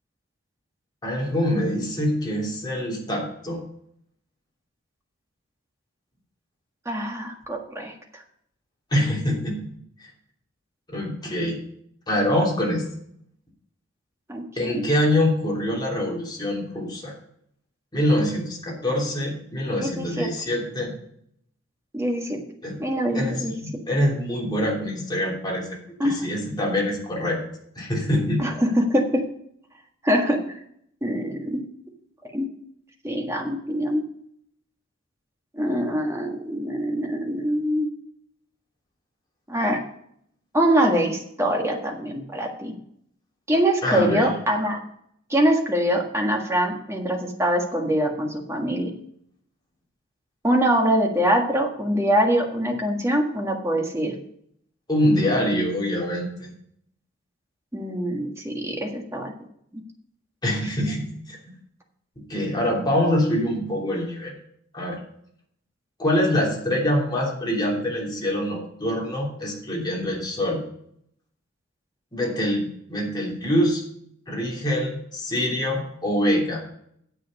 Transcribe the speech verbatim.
Algo me dice que es el tacto. Ah, correcto. Ok. A ver, vamos con esto. ¿En Ok. qué año ocurrió la Revolución Rusa? Mil novecientos catorce, mil novecientos Diecisiete. diecisiete. Diecisiete. Eh, mil novecientos Eres, diecisiete. eres muy buena con historia al parecer, porque sí, ese también es correcto. Mm, bueno, sigamos, sigamos. Mm, A ver, una de historia también para ti. ¿Quién A escribió ver, Ana? ¿Quién escribió Ana Frank mientras estaba escondida con su familia? ¿Una obra de teatro, un diario, una canción, una poesía? un diario, obviamente. Mm, sí, esa está fácil. Ok, ahora vamos a subir un poco el nivel. A ver, ¿cuál es la estrella más brillante en el cielo nocturno, excluyendo el Sol? Betel, Betelgeuse, Rigel, Sirio o Vega.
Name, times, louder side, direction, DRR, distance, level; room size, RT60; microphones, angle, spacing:
voice 1, 1.0-3.6 8.9-9.7 10.9-11.6 12.1-12.9 14.6-17.1 17.9-20.9 22.6-22.8 23.1-25.8 26.0-27.4 27.7-28.5 43.8-44.3 54.9-56.5 60.4-61.4 62.2-64.3 64.7-65.0 66.0-70.6 72.1-73.8 74.3-76.6, left 1 dB, 20° left, -3 dB, 3.2 m, -24 dB
voice 2, 6.8-8.2 14.3-14.8 19.8-20.3 21.9-22.4 22.8-23.5 26.0-26.2 28.4-29.2 30.0-30.6 31.0-31.6 32.3-32.5 33.0-34.0 35.5-37.9 39.5-39.8 40.5-42.7 43.5-44.8 45.3-48.9 50.4-54.1 57.7-59.3, equal, 15° right, 1 dB, 1.6 m, -24 dB
9.9 x 7.9 x 5.4 m, 0.69 s
head